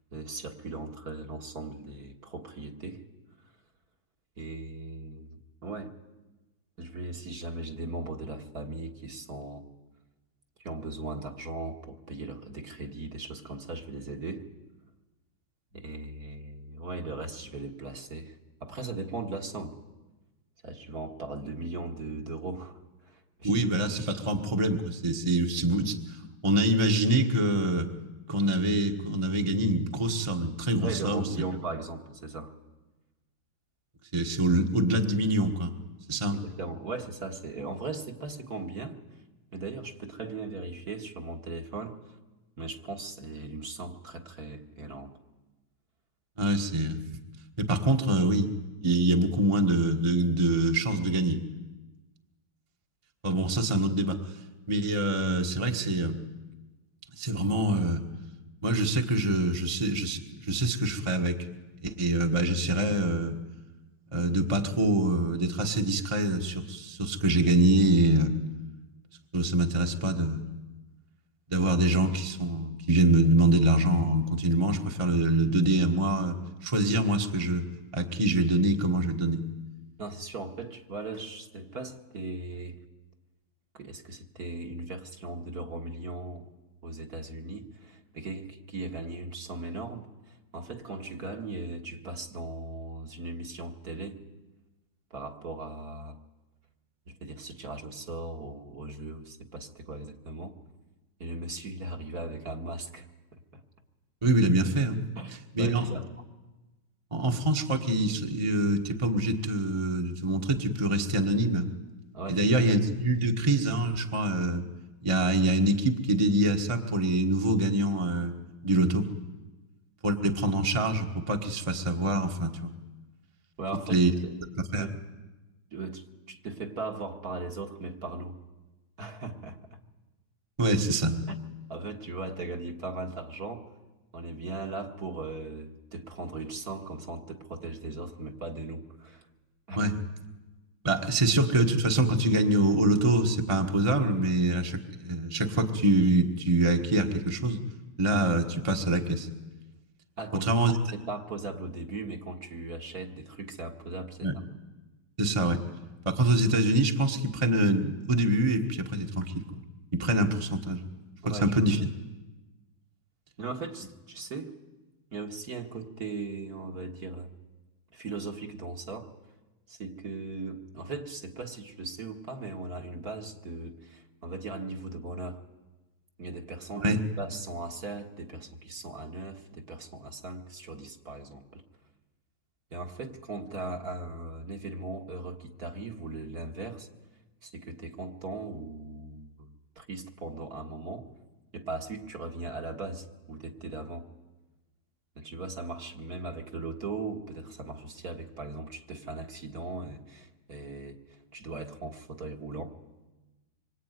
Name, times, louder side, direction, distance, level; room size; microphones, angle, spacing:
voice 1, 0.1-3.1 4.4-6.0 6.8-9.7 10.6-14.5 15.7-19.8 20.6-23.6 30.8-32.5 36.3-39.0 39.5-42.2 42.6-45.1 80.0-82.8 83.7-86.5 86.8-94.2 95.1-96.2 97.1-100.6 101.2-103.1 103.3-103.6 105.2-106.1 112.1-112.7 123.6-124.4 124.8-125.0 125.7-128.4 129.0-129.6 131.3-131.4 131.7-133.7 134.1-139.3 139.7-139.8 150.2-150.5 150.9-154.3 161.2-161.9 163.4-164.6 165.1-167.3 167.9-169.1 169.7-175.4 176.2-176.9 177.2-181.6 182.7-186.9 187.4-191.1 191.5-194.1 195.2-202.7, right 3 dB, 50° right, 2.2 m, -38 dB
voice 2, 23.4-26.0 26.4-27.9 28.3-31.2 34.1-35.7 36.1-36.4 46.4-47.0 47.6-48.5 48.8-51.4 53.2-54.2 54.7-56.2 57.2-58.1 58.6-61.5 61.8-63.4 64.1-68.3 69.3-70.5 71.5-76.4 76.6-77.6 77.9-79.4 104.2-105.0 105.5-105.9 107.1-111.7 112.3-114.6 115.0-118.3 118.6-119.1 120.0-122.7 123.9-124.1 124.6-124.9 130.6-131.3 139.8-140.0 140.8-147.6 148.0-149.3 150.4-150.8 154.2-154.4 155.2-155.6 156.0-159.4 159.9-160.8 161.2-161.8 176.8-177.0, right 1 dB, 15° right, 1.4 m, -25 dB
25.5 x 24.0 x 9.4 m
omnidirectional pair, 2.2 m